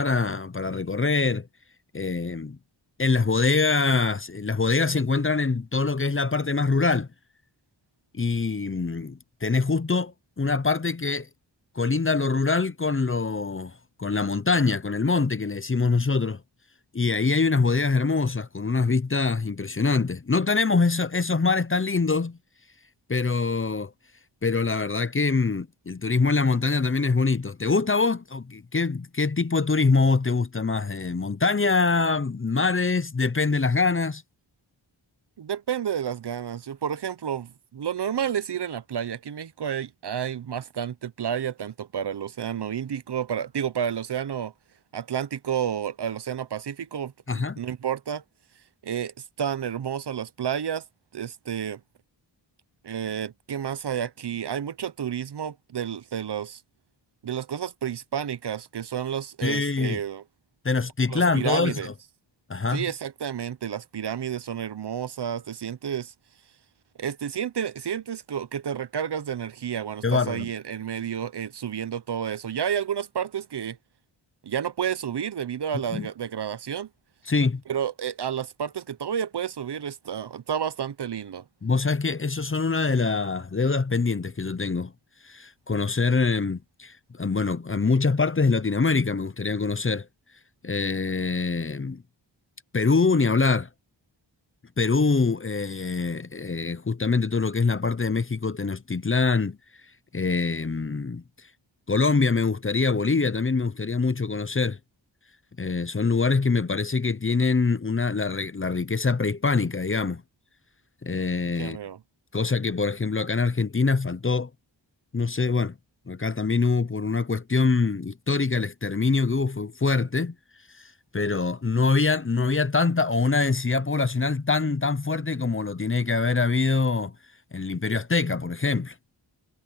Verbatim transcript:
para, para recorrer. Eh, en las bodegas, las bodegas se encuentran en todo lo que es la parte más rural. Y mm, tenés justo una parte que colinda lo rural con lo, con la montaña, con el monte que le decimos nosotros. Y ahí hay unas bodegas hermosas, con unas vistas impresionantes. No tenemos eso- esos mares tan lindos, pero, pero la verdad que mm, el turismo en la montaña también es bonito. ¿Te gusta a vos? ¿O qué, qué- qué tipo de turismo a vos te gusta más? ¿De montaña, mares? Depende de las ganas. Depende de las ganas. Yo, por ejemplo, lo normal es ir en la playa. Aquí en México hay, hay bastante playa, tanto para el Océano Índico, para, digo, para el Océano Atlántico o el Océano Pacífico, Ajá. no importa. Eh, están hermosas las playas. Este, eh, ¿qué más hay aquí? Hay mucho turismo del- de los de las cosas prehispánicas, que son los Sí. este los Tenochtitlán, todo eso. pirámides. Sí, Ajá. exactamente. Las pirámides son hermosas. Te sientes Este, siente, sientes co- que te recargas de energía cuando Qué estás bárbaro. ahí en, en medio eh, subiendo todo eso. Ya hay algunas partes que ya no puedes subir debido a la Ujú. degra- degradación, Sí. pero eh, a las partes que todavía puedes subir está, está bastante lindo. Vos sabés que esos son una de las deudas pendientes que yo tengo. Conocer, eh, bueno, a muchas partes de Latinoamérica me gustaría conocer. Eh, Perú, ni hablar. Perú, eh, eh, justamente todo lo que es la parte de México, Tenochtitlán, eh, Colombia me gustaría, Bolivia también me gustaría mucho conocer. Eh, son lugares que me parece que tienen una, la, re- la riqueza prehispánica, digamos. Ya Eh, veo. Cosa que, por ejemplo, acá en Argentina faltó, no sé, bueno, acá también hubo por una cuestión histórica, el exterminio que hubo fue fuerte, pero no había, no había tanta o una densidad poblacional tan, tan fuerte como lo tiene que haber habido en el Imperio Azteca, por ejemplo.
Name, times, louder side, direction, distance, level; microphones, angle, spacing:
voice 1, 0.0-1.5 1.9-2.6 3.0-7.1 8.1-11.3 11.8-13.7 14.0-16.4 16.9-22.4 23.1-23.9 24.4-34.2 47.3-47.6 59.4-60.0 60.6-61.9 62.5-62.8 70.0-70.5 75.9-76.1 77.3-77.6 81.6-84.9 85.2-90.1 90.6-92.0 92.7-93.7 94.8-99.6 100.1-101.2 101.9-104.8 105.6-110.2 111.0-111.8 112.3-114.5 115.1-115.7 116.1-120.3 121.1-127.1 127.5-128.9, left 4 dB, 25° left, 0.7 m, -24 dB
voice 2, 35.4-44.5 44.9-48.2 48.8-50.8 51.1-51.8 52.8-56.6 57.2-60.2 61.1-61.9 62.7-66.1 67.0-73.8 74.4-76.9 77.7-81.4 111.6-112.0, right 8 dB, 60° right, 0.7 m, -30 dB
wide cardioid pair, 95°, 46 cm